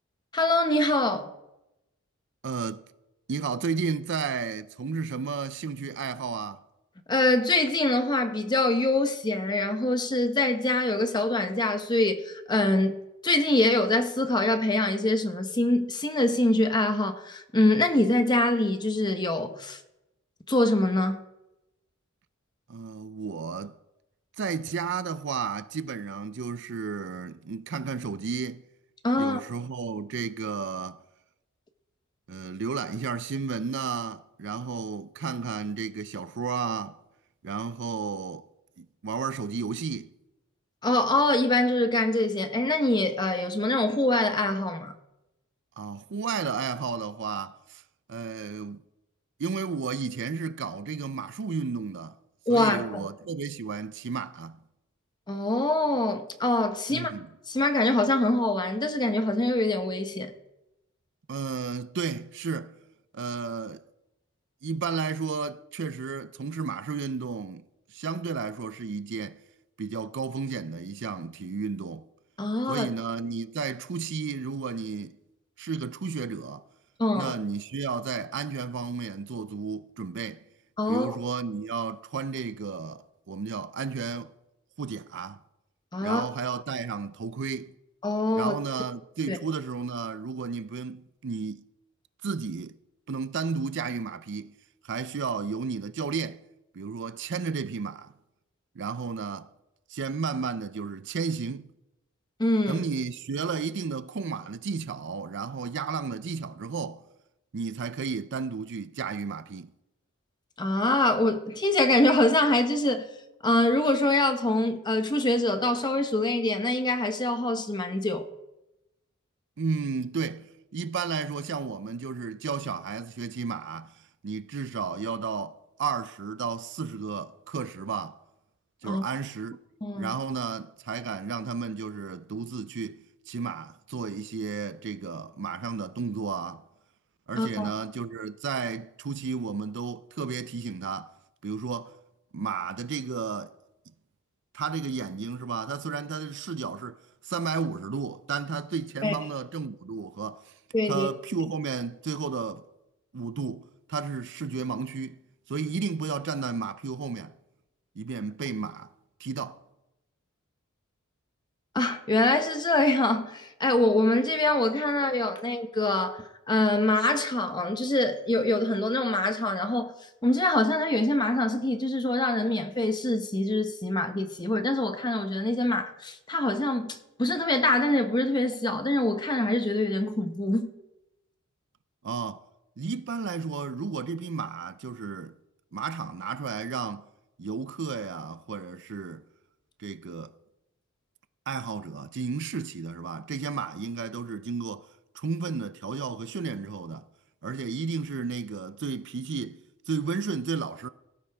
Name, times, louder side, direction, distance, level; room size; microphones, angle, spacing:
voice 1, 0.3-1.3 7.1-19.8 20.5-21.2 29.0-29.4 40.8-44.9 52.5-53.0 55.3-57.1 57.5-60.3 72.4-72.9 77.0-77.3 80.8-81.2 85.9-86.3 88.0-88.5 89.3-89.4 102.4-102.8 110.6-113.1 113.4-118.3 128.8-129.0 129.8-130.1 137.4-137.7 149.0-149.1 150.7-151.1 161.7-169.9 170.2-180.7, left 2 dB, 20° left, 1.0 m, -25 dB
voice 2, 2.4-2.8 3.3-6.6 22.7-23.8 24.4-28.6 29.1-31.0 32.3-37.0 37.4-38.5 38.8-40.1 45.8-47.8 48.1-48.8 49.4-52.2 52.5-54.6 56.9-57.3 61.3-62.8 63.1-63.8 64.6-67.6 67.9-69.4 69.8-72.1 72.7-75.2 75.6-76.6 77.1-80.4 80.9-84.3 84.8-85.4 86.0-87.7 88.3-91.6 92.2-92.8 93.1-94.5 94.8-96.4 96.7-98.1 98.8-99.5 99.9-101.7 102.7-107.0 107.5-109.7 119.6-123.9 124.2-128.2 128.8-129.6 130.0-136.6 137.3-141.1 141.4-142.0 142.3-143.6 144.5-150.5 150.9-152.6 153.1-155.2 155.5-157.3 158.0-158.9 159.2-159.6 182.0-182.4 182.8-185.4 185.7-187.0 187.4-189.2 189.8-190.3 191.5-194.9 195.1-197.0 197.4-200.9, right 5 dB, 55° right, 0.5 m, -33 dB
17.5 x 14.0 x 3.5 m
head